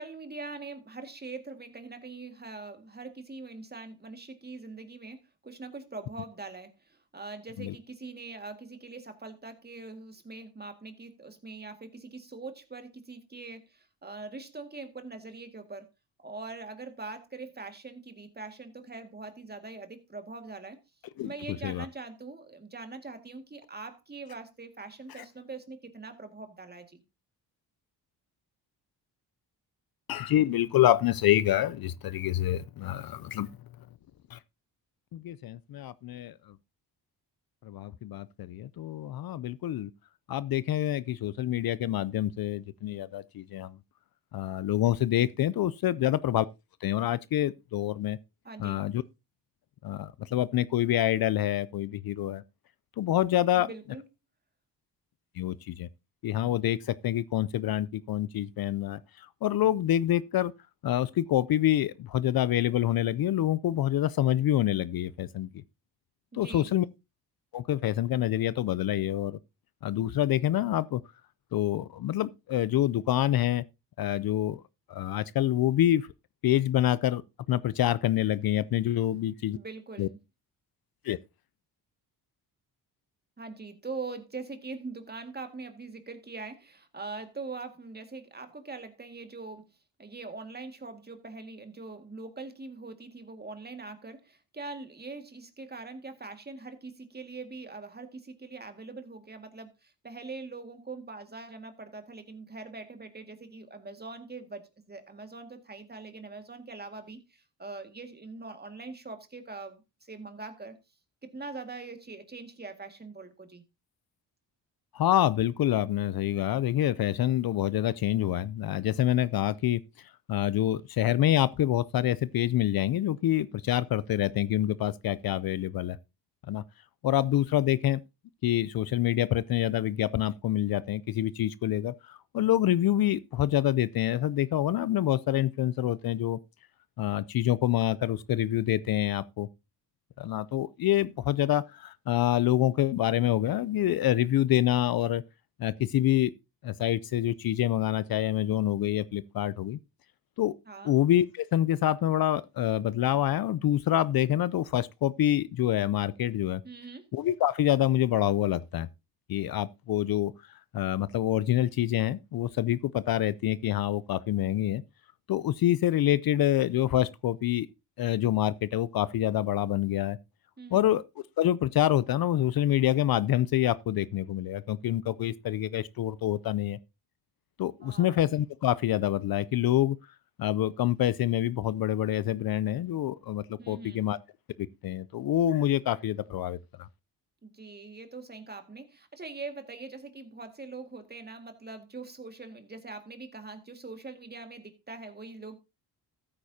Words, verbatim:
Social media ने हर क्षेत्र में कहीं न कहीं ह हर किसी इंसान मनुष्य की ज़िंदगी में कुछ न कुछ प्रभाव डाला है। अ, जैसे कि बिल्कुल, किसी ने अ, किसी के लिए सफलता के उसमें मापने की उसमें या फिर किसी की सोच पर, किसी के अ, रिश्तों के ऊपर, नज़रिए के ऊपर। और अगर बात करें फ़ैशन की भी, फ़ैशन तो ख़ैर बहुत ही ज़्यादा ही अधिक प्रभाव डाला है। मैं ये बिल्कुल सही जानना बात। चाहती हूँ जानना चाहती हूँ कि आपके वास्ते फ़ैशन फ़ैसलों पे उसने कितना प्रभाव डाला है? जी। जी, बिल्कुल आपने सही कहा है, जिस तरीके से अ, मतलब उनके सेंस में आपने अ, प्रभाव की बात करी है, तो हाँ, बिल्कुल, आप देखें कि सोशल मीडिया के माध्यम से जितनी ज़्यादा चीज़ें हम अ, लोगों से देखते हैं, तो उससे ज़्यादा प्रभावित होते हैं और आज के दौर में हाँ जी, अ, जो अ, मतलब अपने कोई भी आइडल है, कोई भी हीरो है, तो बहुत ज़्यादा अ, बिल्कुल। ये वो चीज़ें कि हाँ, वो देख सकते हैं कि कौन से ब्रांड की कौन चीज़ पहन रहा है और लोग देख-देख कर अ, उसकी कॉपी भी बहुत ज़्यादा अवेलेबल होने लगी है, लोगों को बहुत ज़्यादा समझ भी होने लग गई है फैशन की। तो जी। सोशल मीडिया के फैशन का नज़रिया तो बदला ही है और अ, दूसरा देखें ना आप तो मतलब अ, जो दुकान है अ, जो अ, आजकल वो भी पेज बनाकर अपना प्रचार करने लग गए हैं, अपने जो भी चीज़ बिल्कुल। हाँ जी, तो जैसे कि दुकान का आपने अभी ज़िक्र किया है। अ, तो आप जैसे कि आपको क्या लगता है ये जो ये ऑनलाइन शॉप जो पहली जो लोकल की होती थी वो ऑनलाइन आकर क्या ल ये चीज़ के कारण क्या फ़ैशन हर किसी के लिए भी अ, हर किसी के लिए अवेलेबल हो गया? मतलब पहले लोगों को बाज़ार जाना पड़ता था लेकिन घर बैठे-बैठे जैसे कि अमेज़न के वज ज़ अमेज़न तो था ही था लेकिन अमेज़न के अलावा भी अ, ये इन ऑनलाइन शॉप्स के क से मंगाकर कितना ज़्यादा ये चे चेंज किया है फैशन वर्ल्ड को? जी। हाँ, बिल्कुल आपने सही कहा। देखिए फ़ैशन तो बहुत ज़्यादा चेंज हुआ है। अ, जैसे मैंने कहा कि अ, जो शहर में ही आपके बहुत सारे ऐसे पेज मिल जाएँगे जो कि प्रचार करते रहते हैं कि उनके पास क्या-क्या अवेलेबल है, है ना? और आप दूसरा देखें कि सोशल मीडिया पर इतने ज़्यादा विज्ञापन आपको मिल जाते हैं किसी भी चीज़ को लेकर और लोग रिव्यू भी बहुत ज़्यादा देते हैं। ऐसा देखा होगा ना आपने बहुत सारे इन्फ्लुएंसर होते हैं जो अ, चीज़ों को मँगाकर उसके रिव्यू देते हैं आपको। है ना? तो ये बहुत ज़्यादा अ, लोगों के बारे में हो गया कि अ, रिव्यू देना और अ, किसी भी अ, साइट से जो चीज़ें मँगाना चाहे अमेज़न हो गई या फ्लिपकार्ट हो गई, तो हाँ, वो भी फ़ैशन के साथ में बड़ा अ, बदलाव आया और दूसरा आप देखें ना तो फर्स्ट कॉपी जो है मार्केट जो है, हुँ, हुँ। वो भी काफ़ी ज़्यादा मुझे बढ़ा हुआ लगता है कि आपको जो अ, मतलब ओरिजिनल चीज़ें हैं, वो सभी को पता रहती हैं कि हाँ, वो काफ़ी महँगी हैं। तो उसी से रिलेटेड जो फर्स्ट कॉपी अ, जो मार्केट है वो काफ़ी ज़्यादा बड़ा बन गया है। हुँ, और हुँ। उसका जो प्रचार होता है ना वो सोशल मीडिया के माध्यम से ही आपको देखने को मिलेगा क्योंकि उनका कोई इस तरीके का स्टोर तो होता नहीं है। तो उसने हाँ, फ़ैशन को काफ़ी ज़्यादा बदला है कि लोग अब कम पैसे में भी बहुत बड़े-बड़े ऐसे ब्रांड हैं जो अ, मतलब हुँ, कॉपी के हुँ। माध्यम से बिकते हैं। तो वो मुझे काफ़ी ज़्यादा प्रभावित करा। जी, ये तो सही कहा आपने। अच्छा ये बताइए जैसे कि बहुत से लोग होते हैं ना मतलब जो सोशल मी जैसे आपने भी कहा जो सोशल मीडिया में दिखता है वही लोग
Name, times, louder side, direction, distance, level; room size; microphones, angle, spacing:
voice 1, 0.0-15.9 16.2-20.8 21.2-27.0 48.4-48.8 53.6-54.0 66.3-66.7 79.5-80.2 83.4-89.7 90.0-109.8 110.1-110.8 111.2-113.6 150.7-151.0 156.6-157.0 170.6-170.8 177.8-178.2 183.6-184.0 187.4-195.6, right 3 dB, 25° right, 1.9 m, -43 dB
voice 2, 30.1-33.5 34.3-34.4 35.1-36.5 37.6-39.9 40.3-43.8 44.3-46.4 46.8-48.2 48.6-49.0 49.8-52.4 53.0-53.7 55.4-55.9 56.2-60.5 60.8-65.6 66.3-66.9 67.5-69.4 69.8-71.0 71.5-73.6 74.0-74.6 74.9-76.1 76.4-77.2 77.5-79.6 80.0-80.1 81.0-81.2 114.9-126.0 126.5-126.6 127.0-128.0 128.4-136.4 137.0-139.5 140.2-145.2 145.6-146.3 146.6-149.8 150.4-150.5 150.8-156.6 157.1-158.9 159.3-160.3 160.7-164.8 165.3-167.7 168.0-170.2 170.7-171.0 171.4-176.8 177.6-180.0 180.4-184.2 184.6-186.6, left 13 dB, 60° left, 0.5 m, -26 dB
14.0 x 8.8 x 2.7 m
cardioid pair, 90°, 42 cm